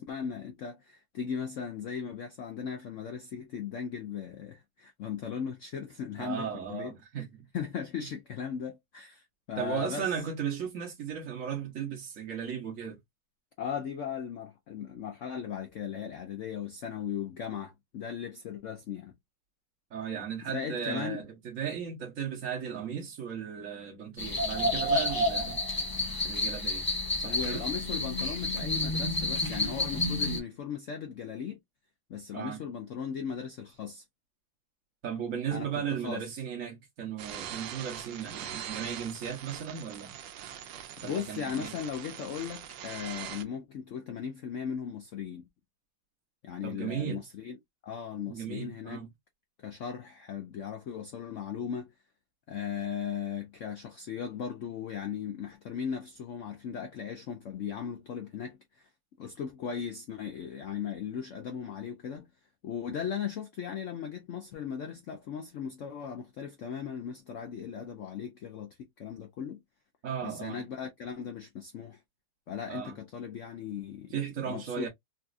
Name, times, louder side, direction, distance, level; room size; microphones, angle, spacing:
voice 1, 0.0-7.3 7.5-10.1 13.6-19.2 20.5-21.2 27.2-31.6 32.1-34.0 35.5-35.7 36.0-36.2 41.0-45.5 46.4-47.6 47.8-49.0 49.6-51.9 52.5-58.9 59.2-62.3 62.6-69.6 70.2-72.0 72.5-74.1 74.5-74.9, left 7 dB, 70° left, 0.7 m, -37 dB
voice 2, 6.2-7.5 9.6-13.0 19.9-25.6 26.2-26.8 27.2-27.6 32.3-32.6 35.0-40.1 41.0-41.7 46.6-47.2 48.3-49.1 70.0-70.6 72.7-73.0 74.1-74.9, right 8 dB, 55° right, 1.1 m, -36 dB
sound 1, 24.2-30.4, left 1 dB, 35° left, 0.3 m, -30 dB
sound 2, 37.2-43.4, right 10 dB, 85° right, 1.3 m, -42 dB
4.0 x 2.3 x 2.4 m
omnidirectional pair, 1.9 m